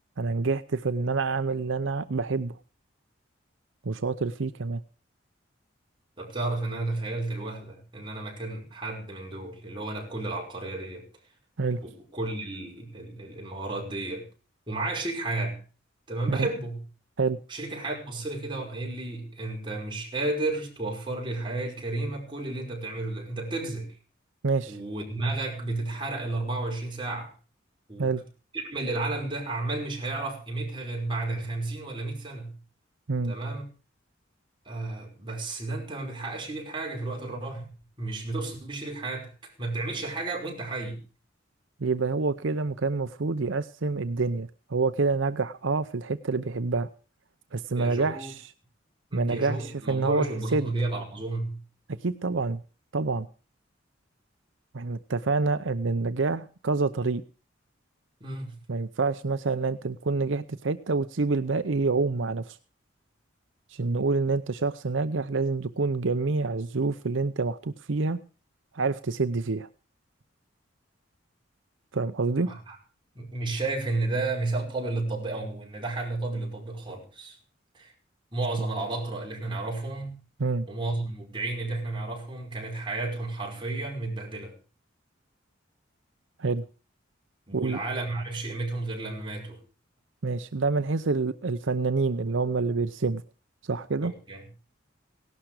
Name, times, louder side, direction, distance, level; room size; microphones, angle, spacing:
voice 1, 0.2-2.6 3.8-4.8 11.6-11.8 16.3-16.5 17.2-17.4 24.4-24.8 28.0-28.2 33.1-33.3 41.8-46.9 47.5-48.5 49.1-50.7 52.0-52.6 52.9-53.3 54.7-57.2 58.7-62.6 63.7-68.2 68.7-69.7 71.9-72.5 80.4-80.7 86.4-86.6 87.5-87.8 90.2-93.2 93.7-94.1, right 3 dB, 75° right, 0.7 m, -27 dB
voice 2, 6.2-11.0 11.8-14.3 14.7-15.6 16.1-16.8 17.5-24.0 24.7-27.3 27.9-28.2 28.5-32.5 33.2-33.7 34.7-41.0 47.7-48.3 49.1-51.6 58.2-58.5 72.5-72.8 73.2-77.4 77.7-77.9 78.3-80.2 80.7-84.5 87.5-89.6 94.0-94.4, right 2 dB, 25° right, 5.3 m, -32 dB
17.5 x 12.0 x 5.0 m
head